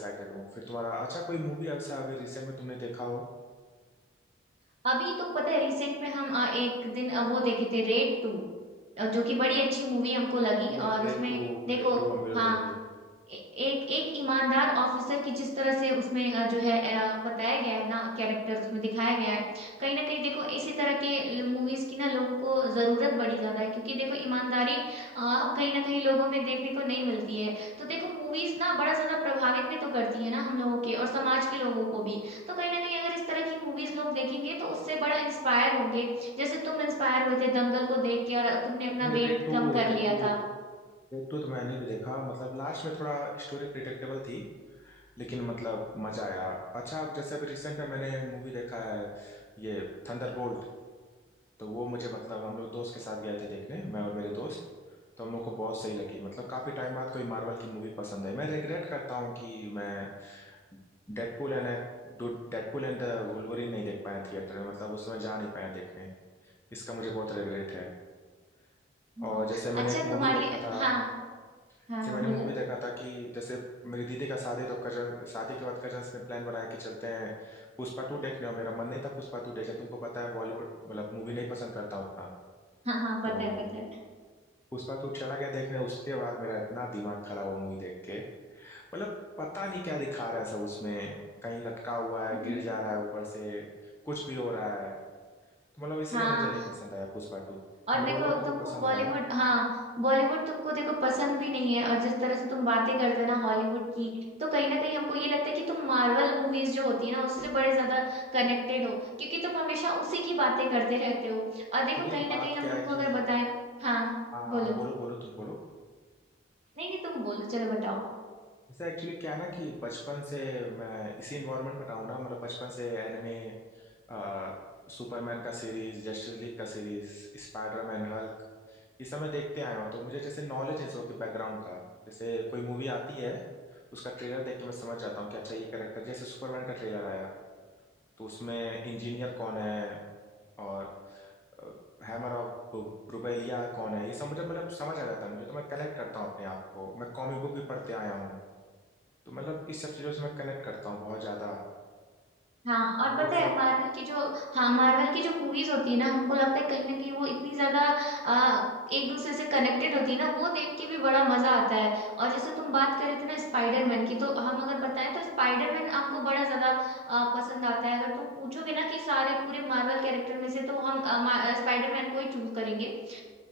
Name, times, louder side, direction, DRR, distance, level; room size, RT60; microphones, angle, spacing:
voice 1, 0.0-3.2 10.7-12.7 39.0-40.3 41.1-44.4 44.8-50.6 51.6-54.6 55.2-60.6 61.1-61.8 62.1-66.1 66.4-67.9 69.2-70.9 72.0-82.3 83.2-83.6 84.7-88.2 88.5-95.0 95.8-97.6 97.9-99.1 112.0-113.2 114.3-115.6 118.8-124.6 124.9-128.3 128.7-131.8 132.1-133.4 133.7-137.3 138.2-140.0 140.6-141.3 141.6-141.7 142.0-148.3 149.3-151.6 153.0-153.5, left 1 dB, 15° left, -2 dB, 0.4 m, -36 dB
voice 2, 4.8-8.4 9.0-11.4 11.7-12.0 12.3-12.6 13.3-40.4 69.2-69.4 69.7-71.1 71.9-72.5 82.8-83.8 92.4-92.6 96.1-96.5 97.9-99.7 100.0-113.5 113.8-114.2 114.5-114.8 116.8-118.0 152.6-158.6 158.9-173.2, equal, 35° right, -1 dB, 0.9 m, -29 dB
6.6 x 3.5 x 4.0 m, 1.5 s
head